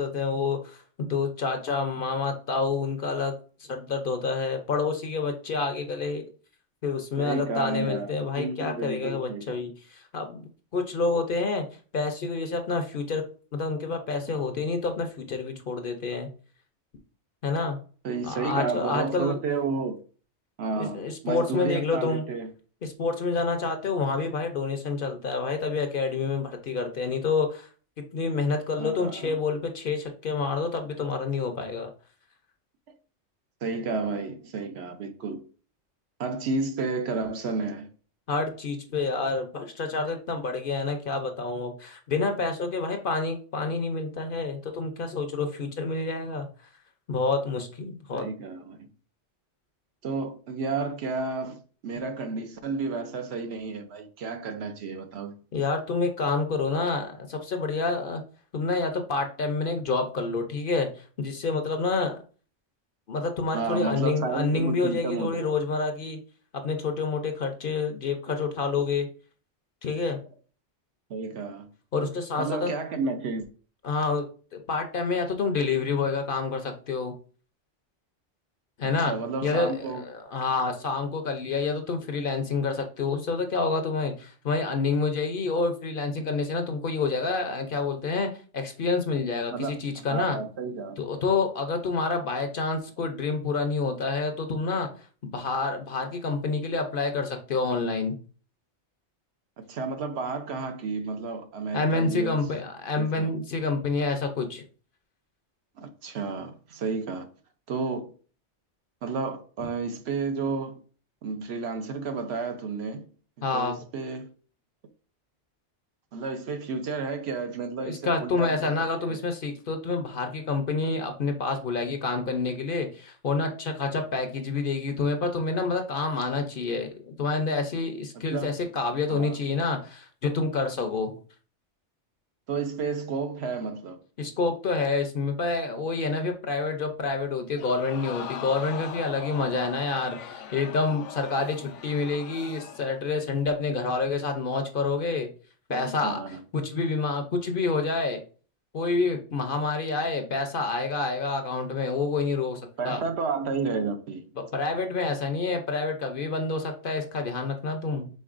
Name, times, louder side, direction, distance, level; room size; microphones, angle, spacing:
voice 1, 0.0-3.3 3.6-6.2 6.8-9.7 10.1-11.6 11.9-13.2 13.5-16.3 17.4-17.8 18.3-19.4 20.8-22.2 22.8-27.7 28.1-31.9 38.3-46.5 47.1-48.2 55.5-58.2 58.5-60.9 61.2-62.1 63.1-66.2 66.6-69.1 69.8-70.2 71.9-72.7 73.8-74.2 74.5-77.1 78.8-79.1 79.4-90.4 91.0-94.9 95.2-98.1 101.7-104.6 113.4-113.8 117.8-131.2 134.2-145.3 145.7-146.2 146.5-148.2 148.7-153.0 154.5-158.1, left 4 dB, 55° left, 0.7 m, -28 dB
voice 2, 7.2-9.6 18.0-19.9 20.6-22.5 28.8-29.4 33.6-35.4 36.2-37.9 48.1-48.9 50.0-55.3 63.5-65.5 71.1-71.7 72.4-73.5 78.8-80.0 86.2-86.3 89.5-91.0 99.6-102.5 103.0-103.3 105.8-107.3 107.7-108.1 109.0-110.8 111.2-113.1 113.5-114.3 116.1-118.7 119.0-119.2 128.3-128.6 129.1-129.4 132.5-134.0 145.7-146.4 152.8-154.3, right 4 dB, 65° right, 0.9 m, -31 dB
Crowd, 137.6-143.0 143.5-143.6, left 9 dB, 85° left, 0.9 m, -40 dB
5.3 x 3.8 x 2.4 m
omnidirectional pair, 1.2 m